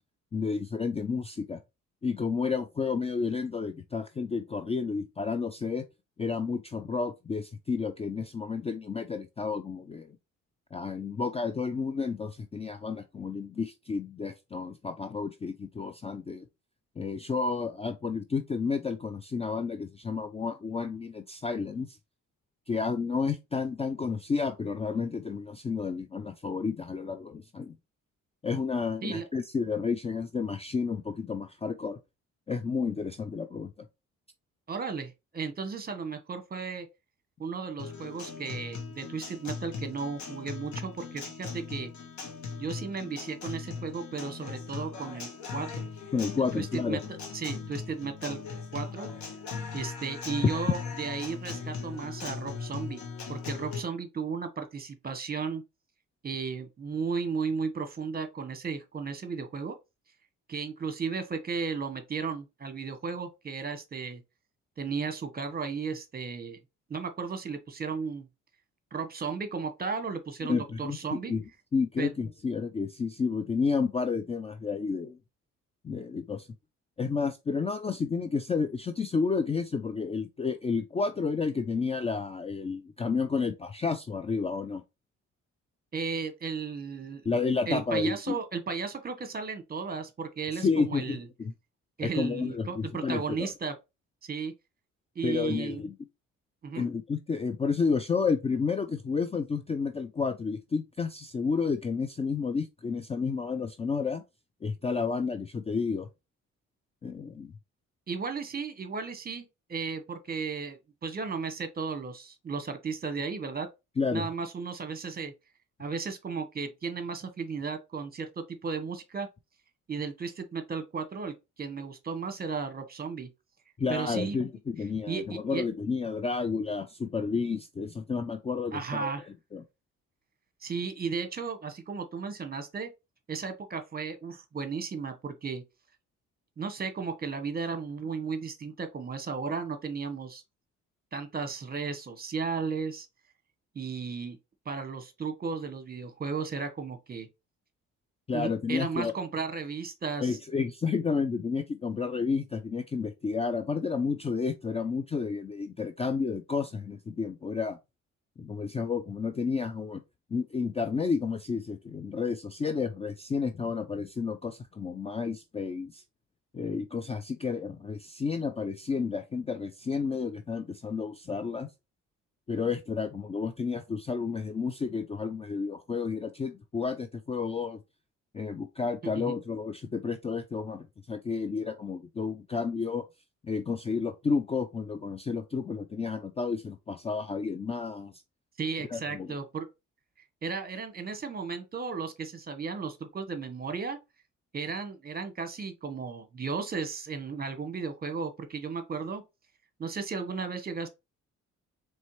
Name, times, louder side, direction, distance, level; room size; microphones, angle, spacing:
voice 1, 0.3-1.6 2.0-5.8 6.2-10.2 10.7-16.5 17.0-22.0 22.7-27.8 28.4-32.0 32.5-33.7 46.1-47.0 70.5-71.4 71.7-75.2 75.8-76.5 77.0-84.8 87.3-88.4 90.5-91.5 92.0-93.5 95.2-95.9 96.8-104.2 104.6-106.1 107.0-107.5 114.0-114.3 123.8-129.1 129.5-129.6 148.3-149.1 150.2-157.8 158.4-160.0 160.3-166.0 166.5-171.7 172.5-177.8 178.3-183.0 183.4-188.1 188.9-189.3, left 5 dB, 20° left, 0.3 m, -31 dB
voice 2, 34.7-36.9 37.4-41.9 42.6-45.7 46.5-47.0 47.3-48.4 48.7-49.1 49.7-53.0 53.3-55.6 56.2-59.8 60.5-64.2 64.8-66.6 66.9-68.3 68.9-71.3 72.0-72.1 85.9-87.2 87.7-91.3 92.0-93.7 94.2-94.5 95.1-95.8 96.6-96.9 108.1-113.7 114.1-115.3 115.8-119.3 119.9-123.3 123.9-124.4 125.1-125.6 128.7-129.3 130.6-132.9 133.3-135.6 136.6-140.4 141.1-143.1 143.7-144.4 144.6-147.3 148.3-150.4 179.1-179.4 188.6-189.7 190.4-194.0 194.5-199.2 199.8-200.9, right 5 dB, 30° right, 1.0 m, -35 dB
Guitar, 37.8-53.8, left 5 dB, 70° left, 1.4 m, -39 dB
4.3 x 3.2 x 3.0 m
cardioid pair, 90°, 30 cm